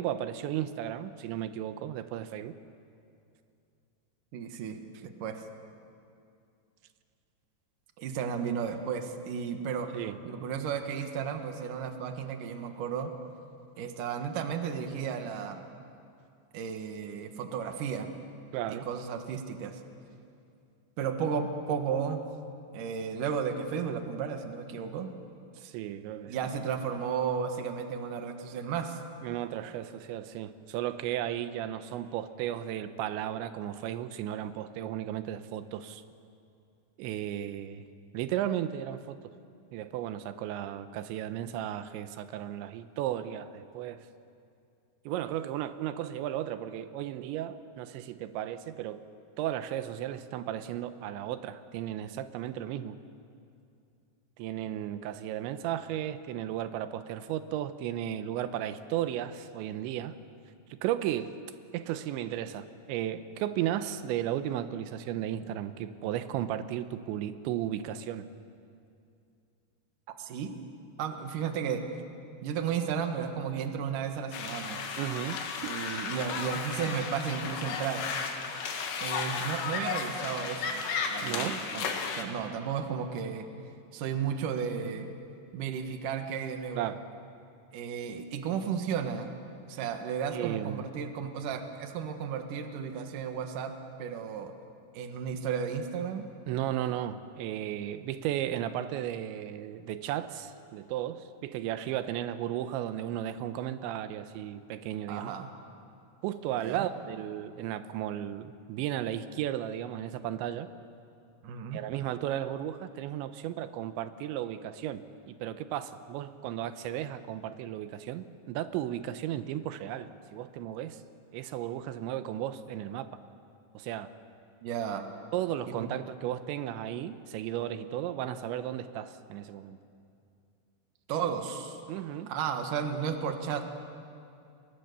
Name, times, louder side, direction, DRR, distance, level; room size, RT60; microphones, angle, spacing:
voice 1, 0.0-2.6 9.9-10.2 18.5-18.9 25.6-26.5 29.2-36.0 37.0-37.8 38.1-39.3 39.7-44.1 45.1-49.0 49.4-53.0 54.4-60.2 60.8-61.3 61.7-68.3 75.0-75.7 81.2-81.6 86.8-87.0 90.3-90.8 96.5-105.3 106.2-110.7 111.7-121.0 121.3-123.2 123.7-124.1 125.3-129.8 131.9-132.3, right 11 dB, 90° right, 11 dB, 3.2 m, -35 dB
voice 2, 4.3-5.4 8.0-9.9 10.2-13.1 13.8-15.6 16.5-18.1 18.7-19.8 21.0-22.3 22.7-25.1 26.3-29.0 70.2-70.5 71.0-71.8 72.4-74.8 75.6-78.0 79.0-81.9 82.2-83.4 83.9-85.1 85.5-86.9 87.7-89.3 89.7-93.7 94.0-94.5 94.9-96.3 105.1-105.5 106.5-106.9 111.4-111.8 124.6-125.1 125.7-125.9 131.1-131.8 132.3-133.6, right 7 dB, 60° right, 6 dB, 2.7 m, -33 dB
sound 1, 74.3-82.2, left 5 dB, 75° left, 4.0 m, -34 dB
30.0 x 22.5 x 6.8 m, 2.5 s
omnidirectional pair, 5.1 m